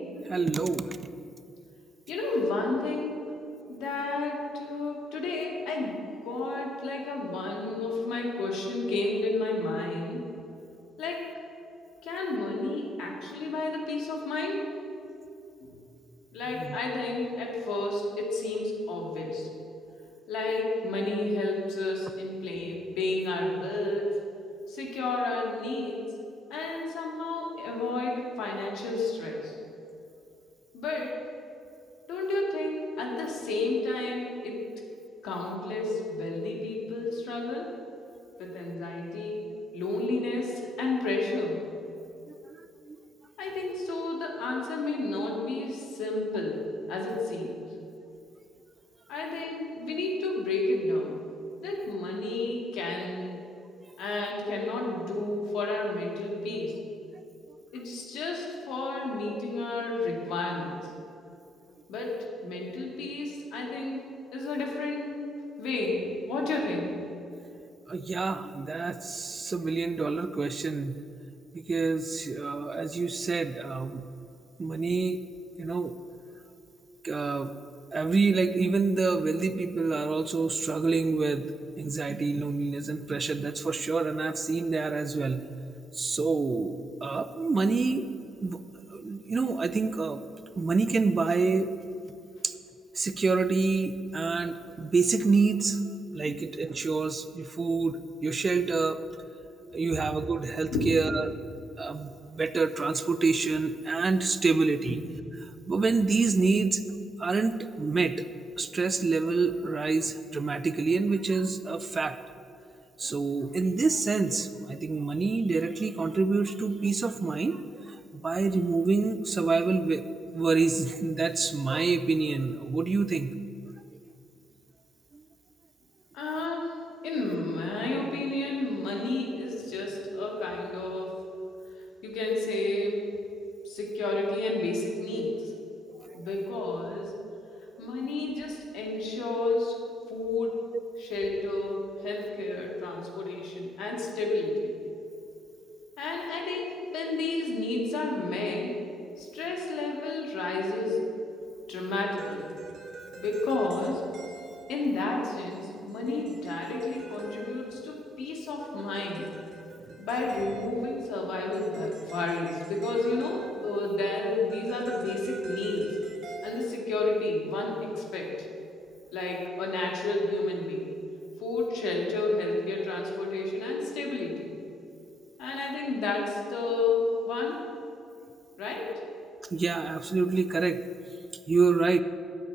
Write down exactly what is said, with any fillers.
Hello. You know, one thing that uh, today I got like a one of my question came in my mind. Like, can money actually buy the peace of mind? Like, I think at first it seems obvious. Like, money helps us in play, paying our bills, secure our needs, and somehow avoid financial stress. But don't you think at the same time it countless wealthy people struggle with anxiety, loneliness, and pressure? I think so. The answer may not be simple as it seems. I think we need to break it down that money can and cannot do for our mental peace. It's just for meeting our requirements. But mental peace, I think, is a different way. What do you think? Uh, yeah, that's a million dollar question because, uh, as you said, um, money, you know, uh, every like even the wealthy people are also struggling with anxiety, loneliness, and pressure. That's for sure, and I've seen that as well. So, uh, money, you know, I think uh, money can buy security and basic needs like it ensures your food, your shelter, you have a good health care, uh, better transportation and stability. But when these needs aren't met, stress level rise dramatically, and which is a fact. So, in this sense, I think money directly contributes to peace of mind by removing survival wo- worries. That's my opinion. What do you think? Um, in my opinion, money is just a kind of, you can say, security and basic needs because money just ensures food, shelter, healthcare, transportation, and stability. And I think when these needs are met, stress level rises dramatically because in that sense, money directly contributes to peace of mind by removing survival wo- worries because you know uh, there these are the basic needs and the security one expect like a natural human being: food, shelter, healthcare, transportation, and stability. And I think that's the one, right? Yeah, absolutely correct. You're right.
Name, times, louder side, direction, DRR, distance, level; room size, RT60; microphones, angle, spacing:
voice 1, 0.2-1.2 16.6-16.8 42.9-43.0 67.9-71.0 71.5-74.0 74.6-75.2 75.6-75.9 77.0-77.5 77.9-81.5 81.8-85.4 85.9-88.1 88.4-88.6 88.9-90.2 90.6-91.7 92.4-92.5 93.0-95.8 96.1-99.0 99.7-101.3 101.8-105.0 105.7-106.8 107.2-108.2 108.6-112.2 113.0-117.9 118.2-120.0 120.3-123.3 125.1-125.2 179.5-180.8 181.5-182.0, right 4 dB, 35° right, 12 dB, 0.6 m, -27 dB
voice 2, 2.1-3.1 3.7-10.2 11.0-11.3 12.0-14.6 15.6-15.8 16.3-19.5 20.3-24.2 24.7-26.1 26.5-29.6 30.7-31.2 32.1-34.7 35.2-37.8 38.4-39.4 39.7-41.6 43.4-47.7 49.1-51.2 51.6-53.4 54.0-56.8 57.7-60.9 61.9-64.0 64.3-65.2 65.6-67.0 96.3-96.4 99.9-100.0 100.7-101.0 126.1-131.2 132.0-133.1 133.6-135.5 136.1-137.1 137.8-139.8 140.1-140.6 141.0-144.7 146.0-148.8 149.2-151.1 151.7-152.5 153.1-154.0 154.7-159.3 160.0-166.0 166.4-168.5 169.1-170.9 171.4-174.6 175.4-177.7 178.6-179.0, left 2 dB, 90° left, 0 dB, 2.2 m, -31 dB
sound 1, 152.1-155.0 155.5-158.2 158.6-161.0 161.5-164.2 164.5-167.1, right 3 dB, 60° right, 1.5 m, -45 dB
9.8 x 7.9 x 8.0 m, 2.6 s
cardioid pair, 90°, 0 cm